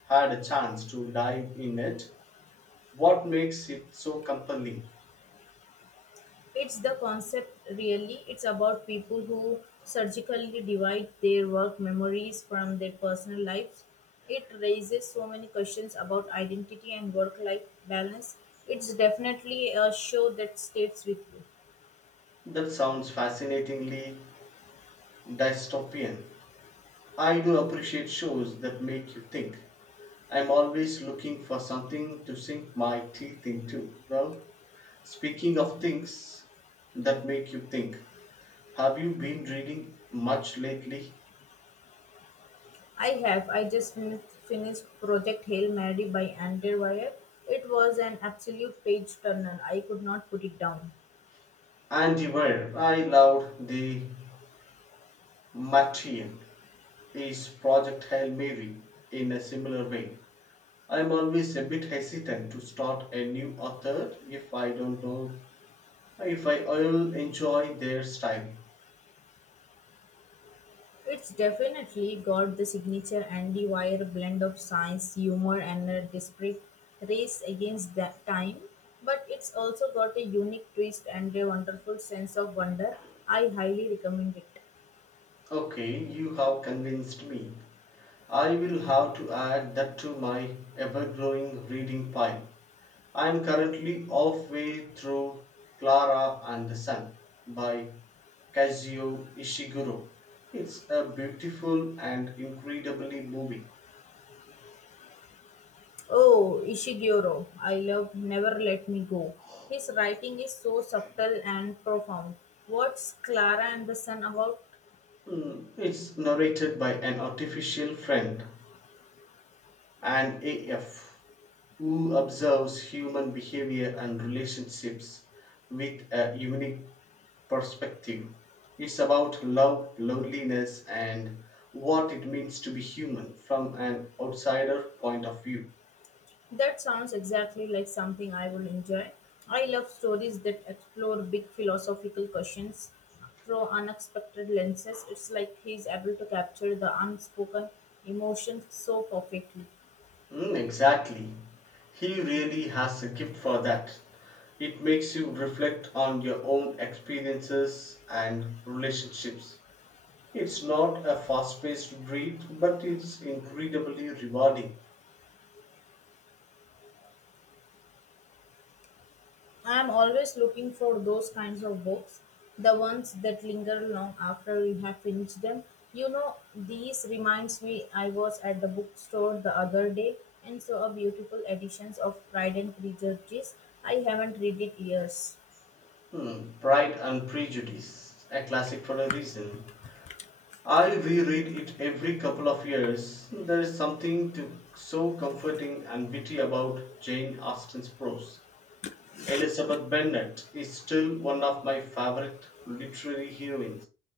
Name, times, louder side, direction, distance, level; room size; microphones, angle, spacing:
voice 1, 0.1-2.1 2.9-4.9 22.5-24.3 25.3-26.3 27.2-29.7 30.3-34.5 34.8-36.4 36.9-38.0 38.7-41.1 51.9-54.3 55.5-56.4 57.1-60.2 60.9-65.4 66.2-68.6 85.5-87.6 88.0-92.5 93.1-95.4 95.8-97.1 97.5-98.0 98.5-100.1 100.5-103.7 109.5-109.6 115.3-118.6 120.0-121.1 121.8-126.9 127.5-128.3 128.8-135.7 150.3-151.5 151.9-159.6 160.3-164.8 186.1-189.5 189.8-190.1 190.6-198.4 199.3-202.4 202.6-203.9, left 2 dB, 15° left, 2.2 m, -30 dB
voice 2, 6.5-9.6 9.9-13.7 14.3-17.6 17.9-18.2 18.7-20.5 20.8-21.2 43.0-44.2 44.5-47.1 47.5-50.9 71.1-76.1 76.4-76.6 77.0-78.6 79.0-82.9 83.3-84.3 106.1-109.3 109.7-112.3 112.7-112.9 113.2-114.5 136.5-139.1 139.5-140.6 141.0-142.7 143.5-143.9 144.4-145.0 145.3-147.7 148.1-148.6 148.9-149.6 169.6-172.0 172.6-175.6 175.9-178.8 179.1-180.1 180.5-183.4 183.8-185.3 199.2-199.5, left 6 dB, 45° left, 0.7 m, -30 dB
3.9 x 2.7 x 4.3 m
cardioid pair, 110°, 17 cm